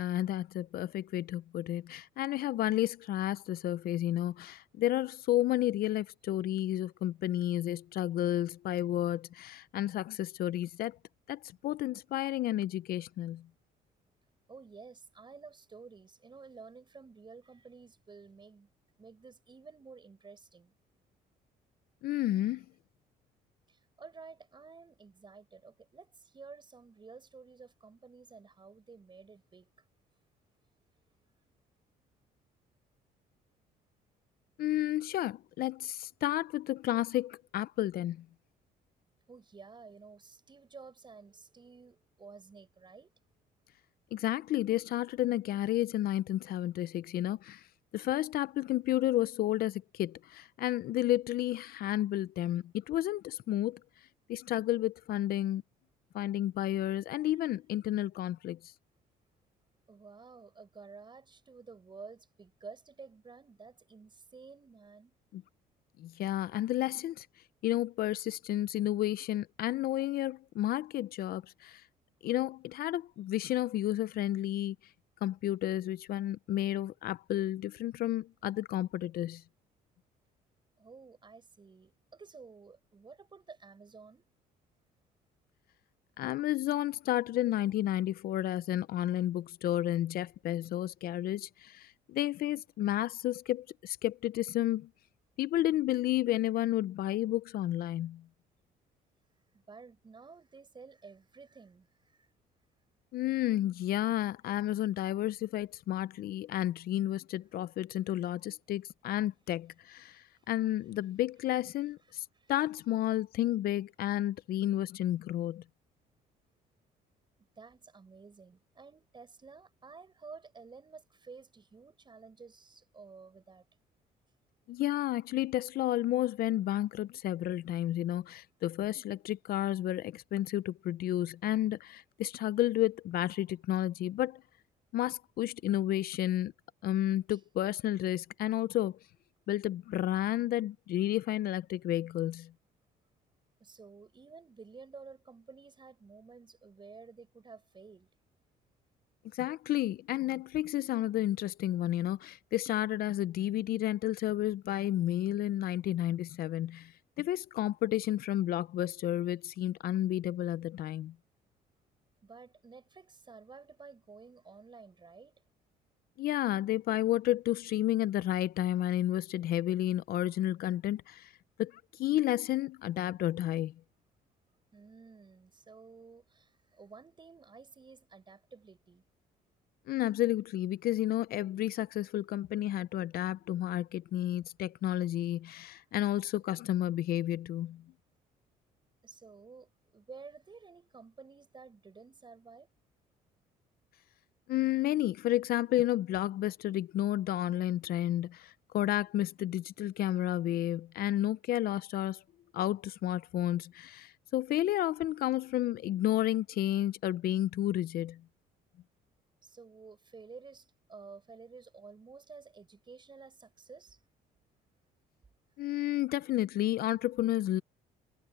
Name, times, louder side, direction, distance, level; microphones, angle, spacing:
voice 1, 0.0-11.0 11.3-13.4 22.0-22.6 34.6-38.2 44.1-47.7 47.9-53.8 54.3-55.6 56.1-58.6 65.3-65.4 66.0-67.3 67.6-71.8 72.2-74.8 75.2-79.4 86.2-94.9 95.4-98.2 103.1-115.6 124.7-134.4 134.9-136.5 136.8-139.0 139.5-142.5 149.3-161.1 166.2-171.3 171.6-173.7 179.9-187.8 194.5-202.2 202.5-208.2 215.6-217.6, left 14 dB, 65° left, 0.6 m, -31 dB
voice 2, 14.5-18.7 19.0-20.7 22.3-22.6 23.7-29.7 39.3-43.1 59.9-65.1 80.8-84.3 99.5-102.3 110.4-110.5 112.3-112.5 117.4-123.6 143.6-148.1 162.2-165.4 174.7-179.0 189.0-192.7 209.4-214.0, right 4 dB, 25° right, 7.6 m, -52 dB
cardioid pair, 110°, 17 cm